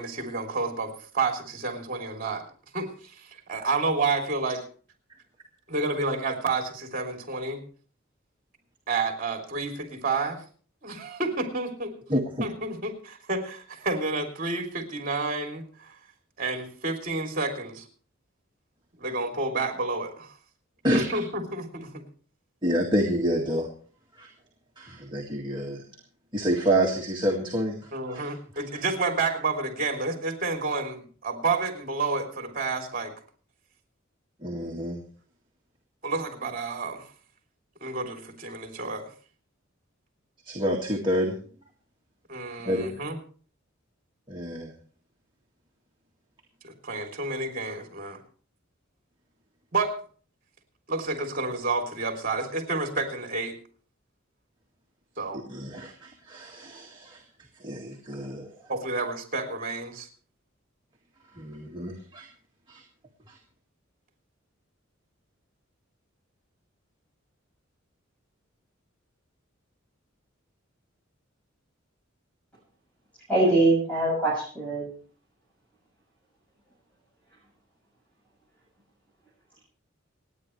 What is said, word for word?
to see if we're gonna close about five sixty-seven twenty or not. I don't know why I feel like they're gonna be like at five sixty-seven twenty at uh, three fifty-five, and then at three fifty-nine and fifteen seconds, they're gonna pull back below it. Yeah, I think you're good though. I think you're good. You say five sixty-seven twenty? Mm-hmm. It, it just went back above it again, but it's, it's been going above it and below it for the past, like, mm-hmm. It looks like about, uh, let me go to the fifteen minute chart. It's about two thirty. Mm-hmm. Yeah. Just playing too many games, man. But, looks like it's going to resolve to the upside. It's, it's been respecting the eight. So. Yeah. Yeah, you're good. Hopefully that respect remains. Mm-hmm. Hey D, I have a question.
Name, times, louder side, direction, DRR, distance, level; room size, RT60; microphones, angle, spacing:
voice 1, 0.0-2.4 2.7-4.6 5.7-7.6 8.9-10.4 10.8-11.9 12.4-16.0 16.4-17.8 19.0-20.3 20.9-21.9 27.9-33.1 36.0-37.1 37.8-39.1 42.3-43.2 46.6-48.2 49.7-49.9 50.9-53.6 55.2-55.4 58.7-60.1, right 3 dB, 45° right, 3 dB, 3.2 m, -30 dB
voice 2, 12.1-12.5 20.8-21.2 22.6-23.7 24.2-24.3 24.8-25.8 26.3-28.3 34.4-35.0 40.5-41.3 42.6-42.9 44.3-44.7 55.5-57.2 57.6-58.6 61.3-62.3 62.7-62.8 63.3-63.4, right 1 dB, 25° right, -2 dB, 1.9 m, -28 dB
voice 3, 73.3-74.9, right 2 dB, 10° left, -8 dB, 7.1 m, -23 dB
28.5 x 9.8 x 3.2 m, 0.44 s
head